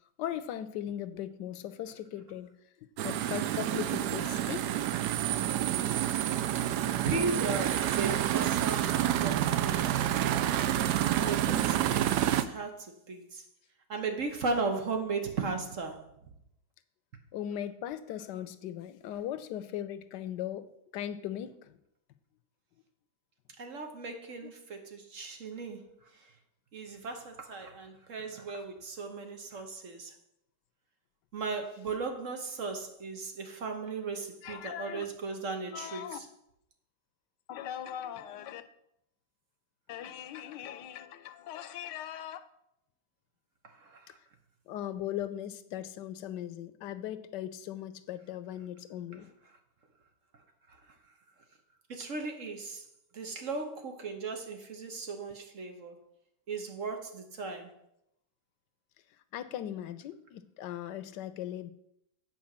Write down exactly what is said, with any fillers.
Or if I'm feeling a bit more sophisticated, I cut completely tasty. These are very simple but it's hard to beat. I'm a big fan of homemade pasta. Homemade pasta sounds divine. Uh, what's your favorite kind of kind to make? I love making fettuccine. It's versatile and pairs well with so many sauces. My Bologna sauce is a family recipe that always goes down a treat. Uh, Bolognese, that sounds amazing. I bet it's so much better when it's homemade. It really is. The slow cooking just infuses so much flavor. It's worth the time. I can imagine it. Uh, it's like a lab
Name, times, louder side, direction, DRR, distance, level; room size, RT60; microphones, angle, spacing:
voice 1, 0.2-4.9 17.3-21.8 24.4-24.5 34.4-35.1 35.7-36.3 37.5-38.7 39.9-42.5 44.7-49.3 59.3-61.7, left 11 dB, 90° left, 13 dB, 1.3 m, -39 dB
sound 1, 3.0-12.4, right 11 dB, 80° right, 1.1 m, -28 dB
voice 2, 7.0-10.4 11.1-13.4 13.9-16.1 23.6-25.9 26.1-26.3 26.7-30.1 31.3-36.2 43.6-44.2 50.7-50.8 51.9-52.8 53.1-56.0 56.5-57.7, right 4 dB, 50° right, 5 dB, 1.3 m, -36 dB
8.6 x 4.5 x 7.2 m, 0.79 s
omnidirectional pair, 1.8 m